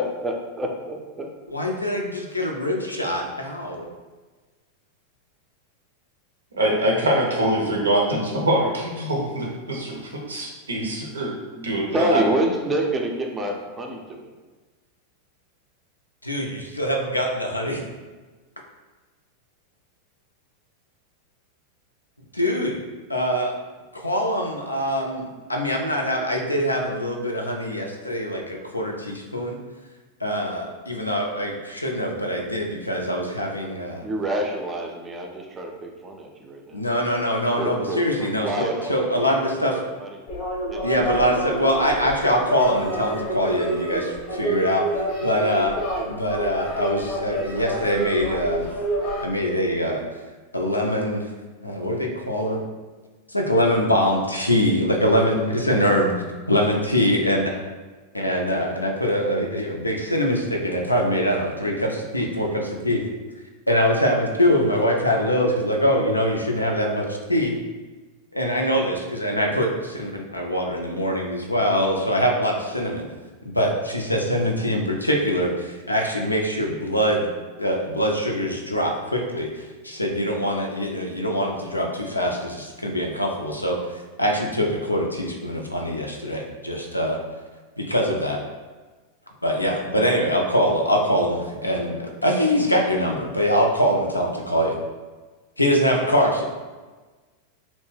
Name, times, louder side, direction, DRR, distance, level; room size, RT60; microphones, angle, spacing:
voice 1, 0.0-1.2 11.6-14.3 34.0-36.8 37.6-39.0 39.4-40.2 40.7-41.2 41.5-42.1, right 1 dB, 20° right, 1 dB, 0.4 m, -28 dB
voice 2, 1.5-3.8 16.2-17.8 22.3-22.8 23.1-23.5 23.9-29.6 30.2-34.1 36.7-39.8 40.8-44.9 45.2-45.8 46.0-48.7 49.2-50.0 50.5-51.3 51.6-52.6 53.3-56.1 56.5-57.4 58.1-63.0 63.7-67.6 68.3-73.1 73.4-77.3 77.6-87.2 87.8-88.4 89.4-94.7 95.6-96.4, equal, 85° left, 1 dB, 0.4 m, -23 dB
voice 3, 6.5-11.3 11.6-12.2, right 1 dB, 70° right, -1 dB, 0.6 m, -23 dB
sound 1, 40.3-49.2, right 1 dB, 40° left, 0.6 m, -28 dB
2.8 x 2.1 x 3.2 m, 1.3 s
figure-of-eight pair, 90°, 0 cm